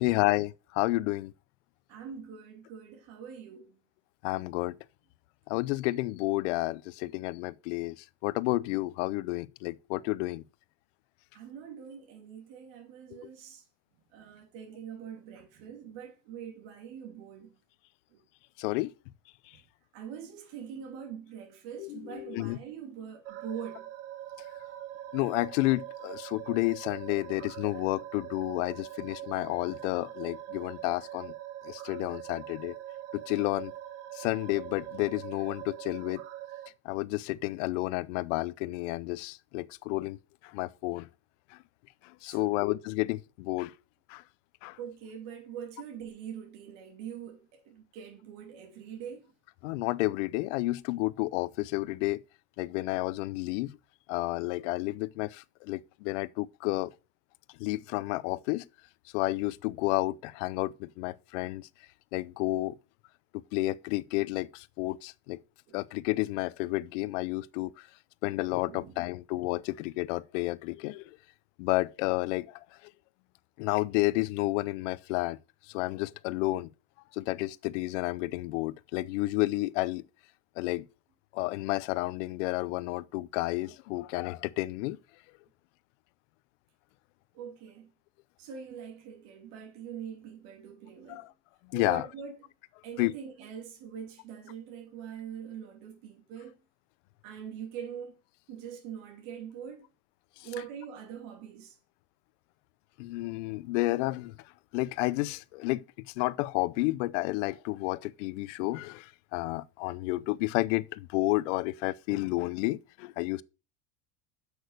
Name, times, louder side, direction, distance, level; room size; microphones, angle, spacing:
voice 1, 0.0-1.3 4.2-4.8 5.5-10.4 13.1-13.2 18.6-18.9 21.8-22.6 25.1-31.3 31.6-32.8 33.1-33.7 34.1-36.2 36.8-40.2 40.4-41.1 41.5-41.6 42.0-43.7 44.1-44.2 44.6-44.8 49.6-52.2 52.6-53.7 54.1-56.9 57.6-58.7 59.1-61.7 62.1-62.8 63.3-65.4 65.7-67.9 68.2-71.2 71.6-72.9 73.6-75.4 75.7-76.7 77.1-80.0 80.6-80.9 81.3-85.0 91.1-91.3 91.7-92.1 93.0-93.1 100.4-100.5 103.0-104.3 104.7-113.4, left 20 dB, 85° left, 0.7 m, -31 dB
voice 2, 1.9-3.7 11.3-13.6 14.1-17.5 18.1-18.2 19.9-23.9 42.2-42.6 44.8-49.3 65.7-65.8 68.6-69.0 87.3-87.9 88.4-91.3 91.7-92.3 92.8-96.6 97.2-98.1 98.5-99.9 100.4-101.8, right 8 dB, 75° right, 2.7 m, -43 dB
sound 1, 23.2-36.7, right 12 dB, 90° right, 1.4 m, -43 dB
8.1 x 6.3 x 6.4 m
supercardioid pair, 125°, 35 cm